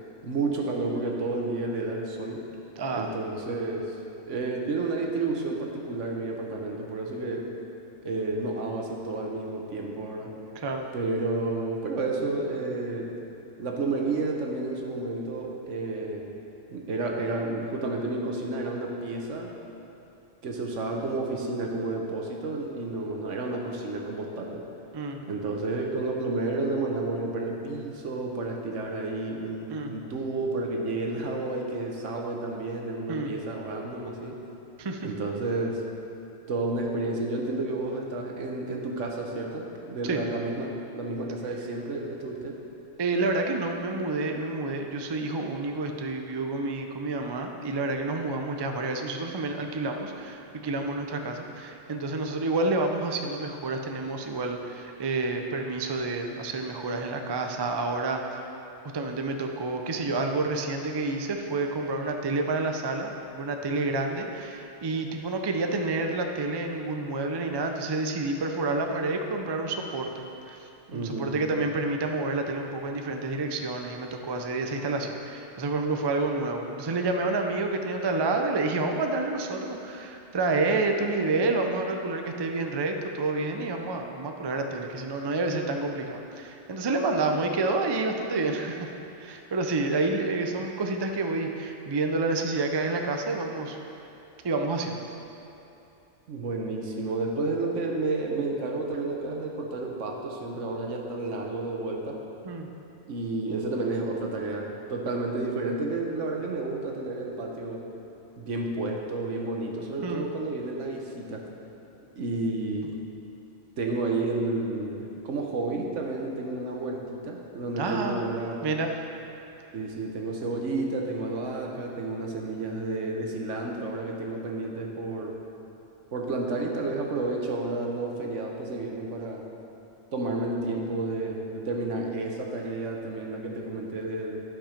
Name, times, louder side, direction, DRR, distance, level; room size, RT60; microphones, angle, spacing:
voice 1, 0.2-2.4 2.9-3.9 4.3-7.5 8.0-10.3 10.9-13.1 13.6-16.3 16.7-19.5 20.4-24.6 25.3-34.4 35.0-35.8 36.5-42.6 70.9-71.3 96.3-102.2 103.1-107.8 108.4-111.5 112.2-112.9 113.8-118.6 119.7-125.3 126.1-129.4 130.1-134.4, right 2 dB, 80° right, 1 dB, 1.3 m, -31 dB
voice 2, 2.8-3.1 10.6-10.9 24.9-25.2 29.7-29.9 33.1-33.3 34.8-35.1 40.0-40.2 43.0-58.5 58.9-88.9 89.2-93.8 94.4-95.1 102.4-102.7 110.0-110.2 117.8-118.2 118.6-119.0, right 3 dB, 35° right, 4 dB, 0.4 m, -29 dB
11.5 x 5.4 x 5.1 m, 2.8 s
omnidirectional pair, 1.2 m